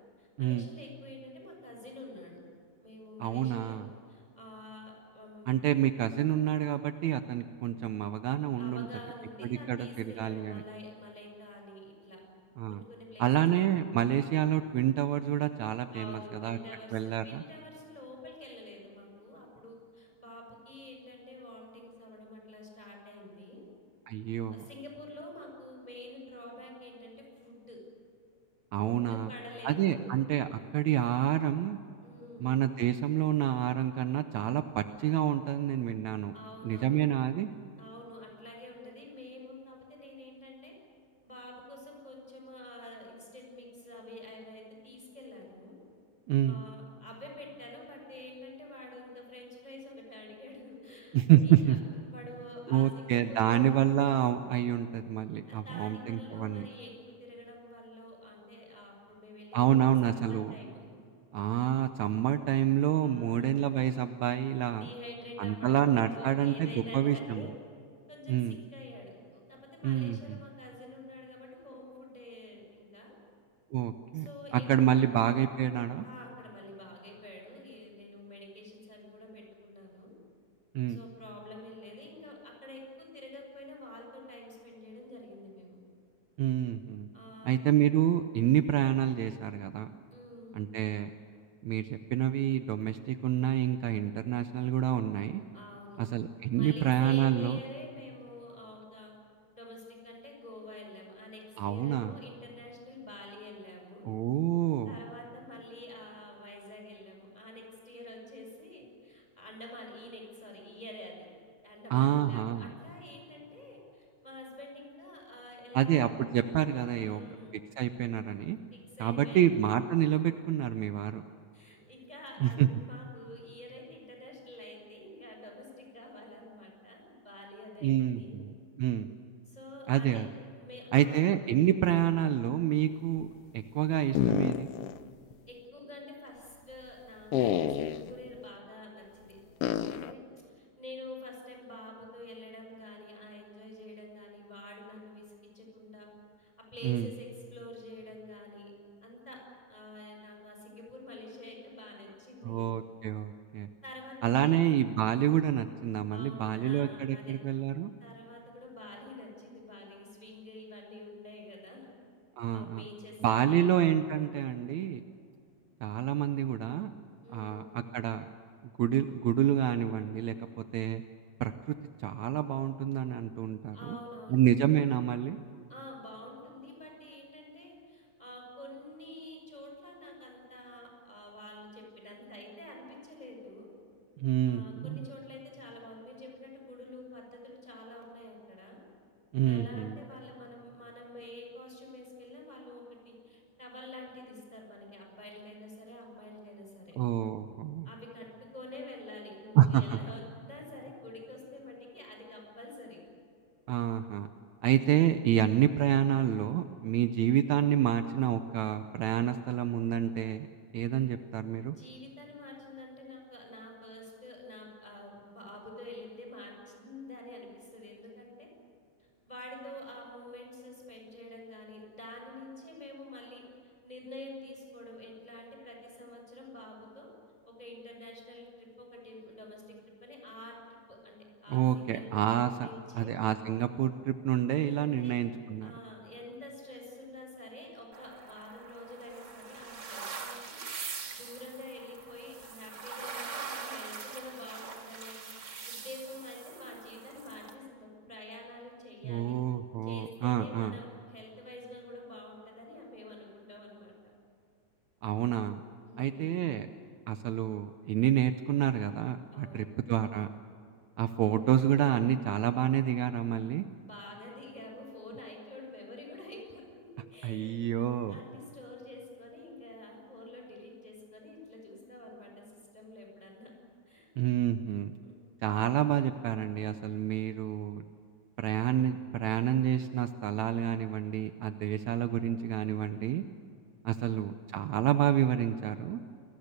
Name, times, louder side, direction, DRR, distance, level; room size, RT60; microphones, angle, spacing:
voice 1, 0.0-2.4 2.8-5.7 8.6-12.2 12.7-13.4 15.9-23.6 24.5-27.8 28.8-30.1 32.0-32.5 36.3-37.0 37.8-40.7 41.2-45.8 46.5-53.7 55.5-60.8 63.0-63.7 64.7-67.5 68.1-73.1 74.1-75.0 76.0-80.1 80.9-85.8 87.1-87.6 90.1-90.7 95.5-96.0 96.5-99.1 99.5-104.1 104.8-111.3 111.6-116.1 116.9-117.6 118.7-119.5 121.5-128.4 129.5-130.2 130.5-131.2 131.7-132.2 135.5-145.3 145.5-146.1 146.4-148.7 149.0-149.4 149.7-152.7 153.8-154.7 156.1-157.4 158.0-161.9 162.5-163.7 167.2-167.7 173.7-174.5 175.7-183.7 184.5-188.8 189.4-197.0 197.8-198.3 198.5-203.0 205.4-205.8 211.7-218.5 219.0-227.1 227.5-229.6 230.0-233.1 234.6-235.1 235.6-240.6 241.1-245.2 245.6-249.4 249.8-253.9 255.9-256.5 259.3-259.7 263.7-267.6 268.1-272.4 272.7-273.5 273.9-274.1 275.0-275.1 284.0-284.2, left 1 dB, 10° left, 0 dB, 6.7 m, -48 dB
voice 2, 3.2-3.9 5.5-8.9 9.4-10.6 12.6-12.8 13.2-16.6 16.9-17.4 24.1-24.6 28.7-29.3 29.6-31.8 32.4-36.3 36.6-37.5 46.3-46.6 51.1-51.8 52.7-56.7 59.5-60.5 61.3-64.9 65.4-67.5 68.3-68.6 69.8-70.4 73.7-76.1 80.8-81.0 86.4-87.1 87.4-89.9 90.5-91.1 91.6-95.4 96.0-97.6 101.6-102.1 104.0-105.0 111.9-112.7 115.7-117.2 117.8-118.6 119.0-121.2 122.4-122.7 127.8-129.1 129.9-130.3 130.9-134.7 146.8-147.1 152.4-153.7 154.2-157.9 162.4-162.8 163.2-165.0 165.8-166.9 167.3-168.3 168.8-170.3 170.7-171.0 171.4-171.8 172.0-174.0 174.3-175.4 184.2-185.1 189.3-190.0 197.0-197.9 199.6-200.0 203.7-204.3 204.6-210.5 210.7-211.8 231.5-232.7 233.0-235.7 249.0-250.8 255.0-255.6 256.0-256.7 257.1-260.3 261.0-263.7 267.2-268.2 274.2-274.9 275.4-277.8 278.4-283.2 283.9-286.0, right 12 dB, 75° right, 10 dB, 1.9 m, -28 dB
sound 1, 134.1-135.0 135.3-135.4 137.3-138.1 139.6-140.1, left 11 dB, 85° left, 1.3 m, -29 dB
Lake Superior Waves, 237.9-247.5, right 5 dB, 40° right, 2.0 m, -43 dB
29.0 x 22.0 x 6.8 m, 2.5 s
omnidirectional pair, 3.5 m